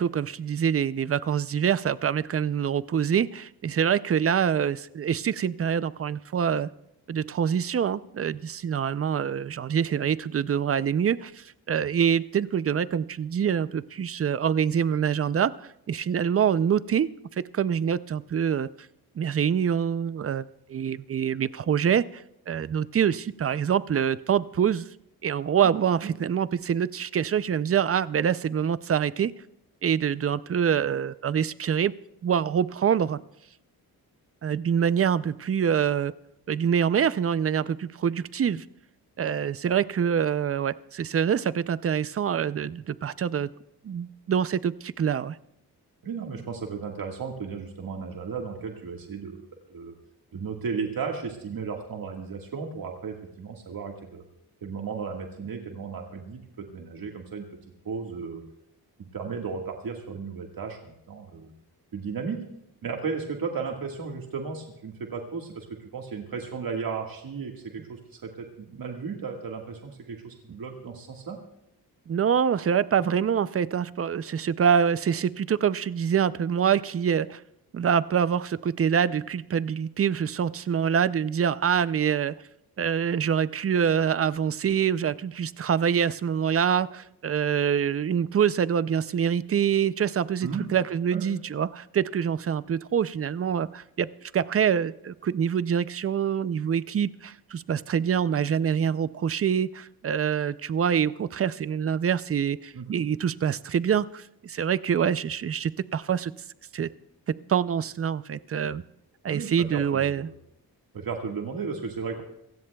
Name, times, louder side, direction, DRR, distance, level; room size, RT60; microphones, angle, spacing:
voice 1, 0.0-6.7 7.1-17.1 17.4-18.7 19.2-24.9 25.2-29.3 29.8-31.9 32.2-33.2 34.4-36.1 36.5-38.6 39.2-43.5 43.8-45.4 72.1-77.4 77.7-82.3 82.8-106.3 106.7-106.9 107.5-108.8 109.2-110.3, right 8 dB, 35° right, 16 dB, 0.5 m, -25 dB
voice 2, 46.0-49.4 49.7-49.9 50.3-54.2 54.6-57.5 57.8-58.4 59.1-61.5 61.9-62.4 62.8-65.7 65.9-68.3 68.6-71.4 73.0-73.1 90.4-90.7 91.1-91.4 102.7-103.0 109.3-110.3 110.9-112.2, right 5 dB, 60° right, 2 dB, 1.7 m, -34 dB
26.0 x 16.0 x 2.3 m, 0.79 s
wide cardioid pair, 125°, 39 cm